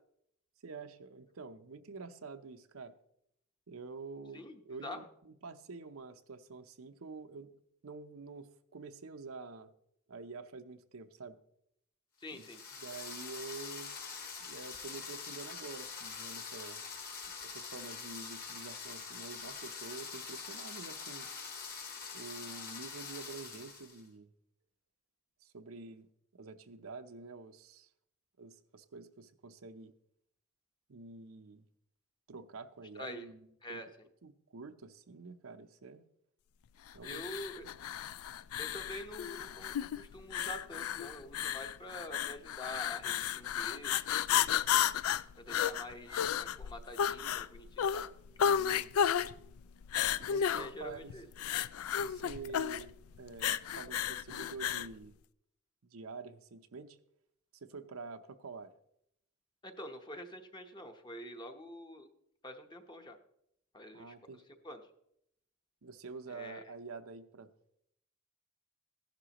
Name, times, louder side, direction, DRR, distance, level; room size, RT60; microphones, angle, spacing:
voice 1, 0.6-2.9 3.7-7.5 7.8-9.7 10.1-11.4 12.3-12.5 12.8-13.9 14.4-16.8 17.4-21.3 22.1-24.3 25.4-26.1 26.3-27.9 28.4-29.9 30.9-31.6 32.3-34.0 34.2-36.0 36.9-37.2 48.5-48.9 50.2-51.1 52.0-55.1 55.8-57.0 57.5-58.7 63.9-64.4 65.8-67.5, right 4 dB, 70° right, 9 dB, 0.7 m, -48 dB
voice 2, 4.3-5.0 12.2-12.6 33.0-33.3 33.6-33.9 37.0-37.7 38.6-44.0 44.3-44.6 45.4-48.1 50.5-51.3 59.6-62.1 62.4-63.2 63.7-64.1 64.6-64.8 66.3-66.6, left 1 dB, 20° left, 6 dB, 0.9 m, -46 dB
sound 1, 12.3-24.0, left 5 dB, 45° left, 2.0 m, -44 dB
sound 2, 37.0-54.9, left 9 dB, 80° left, 0.3 m, -33 dB
15.0 x 11.5 x 3.0 m, 0.75 s
head